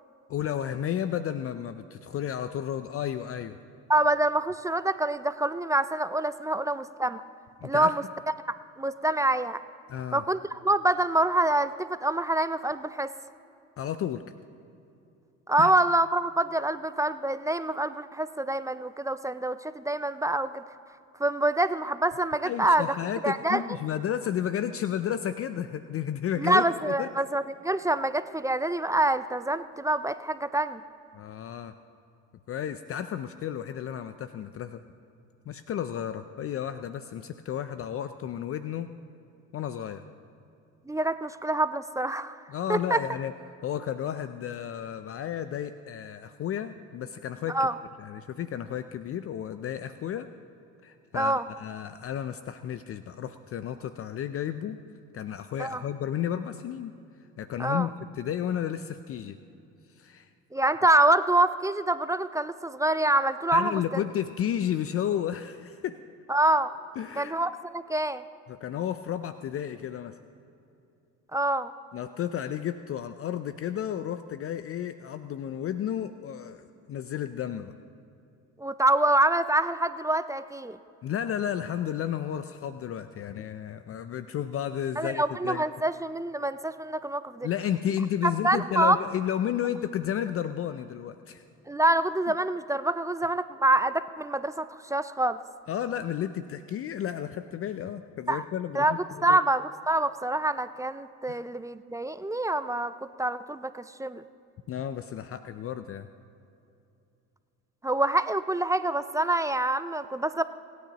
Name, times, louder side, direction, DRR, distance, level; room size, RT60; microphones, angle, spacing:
voice 1, 0.3-3.6 7.6-7.9 9.9-10.2 13.8-14.2 15.6-15.7 22.4-27.1 31.1-31.7 32.5-34.8 35.5-38.9 39.5-40.0 42.5-43.3 43.6-47.6 48.0-50.3 50.8-54.8 55.1-56.9 57.4-59.4 60.0-60.3 63.5-66.0 67.0-67.3 68.5-70.2 71.9-77.7 81.0-85.6 87.4-91.4 95.7-99.0 99.3-99.4 101.3-101.4 104.7-106.1, left 10 dB, 45° left, 11 dB, 0.5 m, -32 dB
voice 2, 3.9-7.2 7.6-8.0 8.5-9.6 10.1-13.1 15.5-20.6 21.2-23.0 23.2-23.6 26.4-30.8 40.9-42.4 42.7-43.0 47.5-47.7 51.1-51.4 55.6-55.8 57.6-57.9 60.5-63.8 66.3-66.7 67.2-68.2 71.3-71.7 78.6-80.8 85.0-87.5 88.2-89.0 91.7-95.4 98.3-98.4 98.7-104.2 107.8-110.4, right 1 dB, 10° right, 13 dB, 0.4 m, -26 dB
25.5 x 9.3 x 3.0 m, 2.7 s
hypercardioid pair, 65°, 33 cm